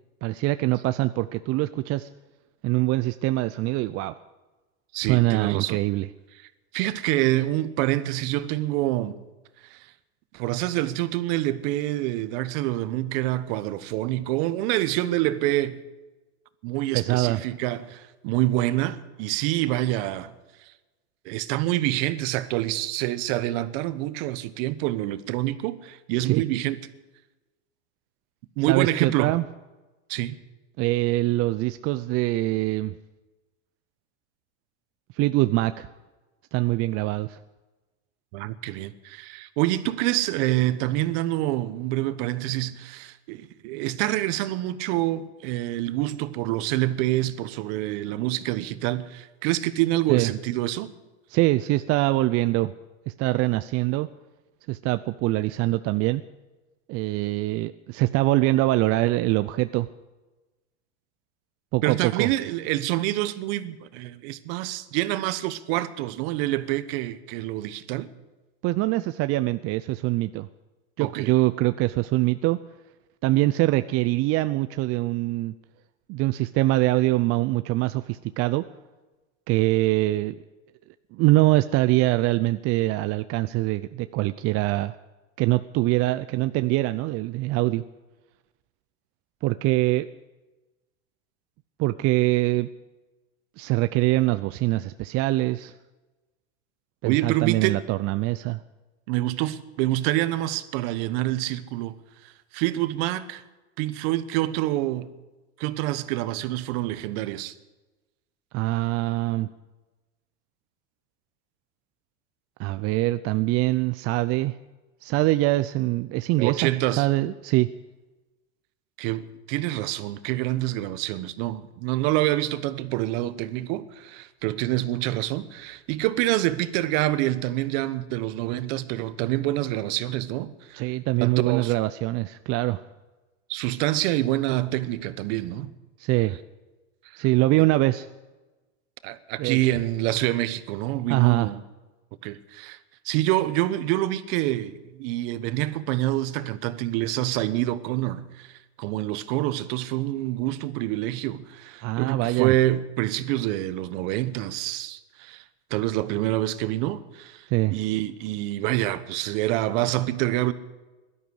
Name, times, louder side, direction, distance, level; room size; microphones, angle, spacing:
voice 1, 0.2-2.1 2.6-4.2 5.0-6.1 16.9-17.4 26.2-26.4 28.7-29.4 30.8-32.9 35.1-35.9 36.5-37.4 50.1-50.3 51.3-52.7 53.1-54.1 54.7-56.2 56.9-59.9 61.7-62.3 68.6-70.5 71.0-72.6 73.2-75.5 76.1-78.6 79.5-80.4 81.1-84.9 85.4-87.8 89.4-90.1 91.8-92.7 93.6-95.7 97.0-98.6 108.5-109.5 112.6-114.5 115.0-117.7 130.7-132.8 136.0-136.4 137.2-138.1 139.4-139.7 141.1-141.5 151.8-152.5 157.5-157.7, right 18 dB, 45° right, 0.6 m, -23 dB
voice 2, 4.9-5.8 6.7-9.2 9.7-9.9 10.3-15.8 16.6-20.3 21.2-26.8 28.6-29.4 30.1-30.4 38.3-50.9 61.8-68.1 71.0-71.3 97.0-97.8 99.1-103.4 103.8-105.1 105.6-107.5 116.4-117.1 119.0-130.8 131.2-131.7 133.5-135.7 137.0-137.2 137.5-137.7 139.0-141.6 142.2-142.8 143.0-155.4 155.7-160.5, right 16 dB, 60° right, 1.1 m, -26 dB
17.0 x 12.5 x 6.4 m
hypercardioid pair, 105°, 33 cm